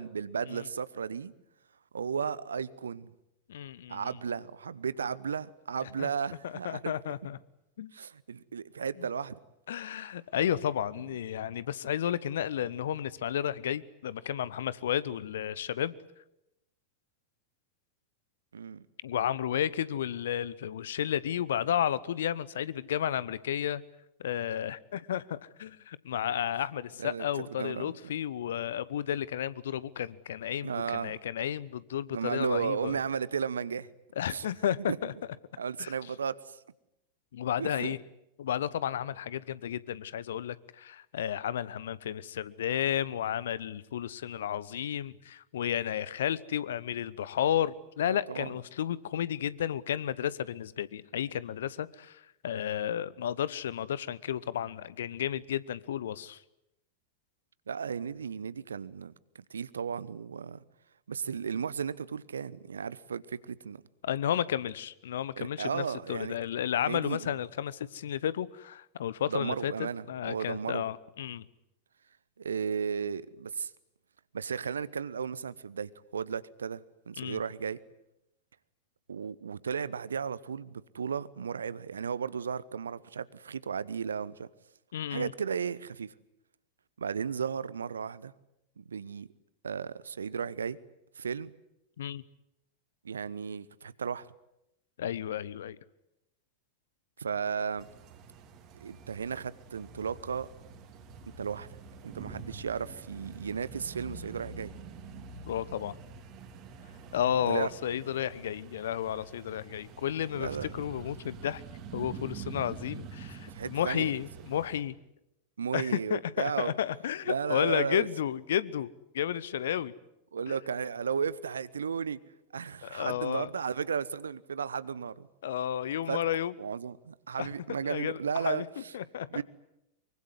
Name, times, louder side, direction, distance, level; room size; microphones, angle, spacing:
voice 1, 0.0-1.3 1.9-3.1 3.9-7.0 7.9-9.4 18.5-18.8 27.0-27.9 30.6-31.1 32.1-33.9 34.3-34.4 34.8-35.0 35.6-36.6 37.6-38.0 48.1-48.5 57.7-59.1 59.5-60.6 61.1-63.8 65.4-66.4 66.9-67.4 69.3-70.8 72.4-73.7 74.3-77.8 79.1-84.5 85.1-86.1 87.0-88.3 88.8-89.3 89.6-90.8 91.2-91.5 93.0-94.3 97.2-97.9 98.8-100.5 101.4-101.7 102.0-104.7 107.5-107.7 110.4-110.7 113.5-114.1 115.6-116.7 117.3-118.1 120.3-122.2 122.5-125.3 126.1-126.2 126.6-128.9 129.3-129.4, right 6 dB, 70° right, 0.9 m, -34 dB
voice 2, 3.5-4.2 5.8-6.1 6.4-7.4 7.8-7.9 9.0-9.1 9.7-15.9 19.0-23.8 24.2-33.0 34.2-35.1 35.8-35.9 37.3-38.0 38.4-56.4 64.0-71.5 77.2-77.4 84.9-85.3 92.0-92.2 95.0-95.8 105.5-105.9 107.1-111.6 111.9-114.9 115.7-119.9 120.5-120.6 122.8-123.5 125.4-126.5 127.4-127.5 127.8-129.4, left 10 dB, 60° left, 0.9 m, -32 dB
Storm of Doom, 97.8-114.8, right 5 dB, 40° right, 3.0 m, -46 dB
24.0 x 24.0 x 9.7 m
figure-of-eight pair, 90°, 0 cm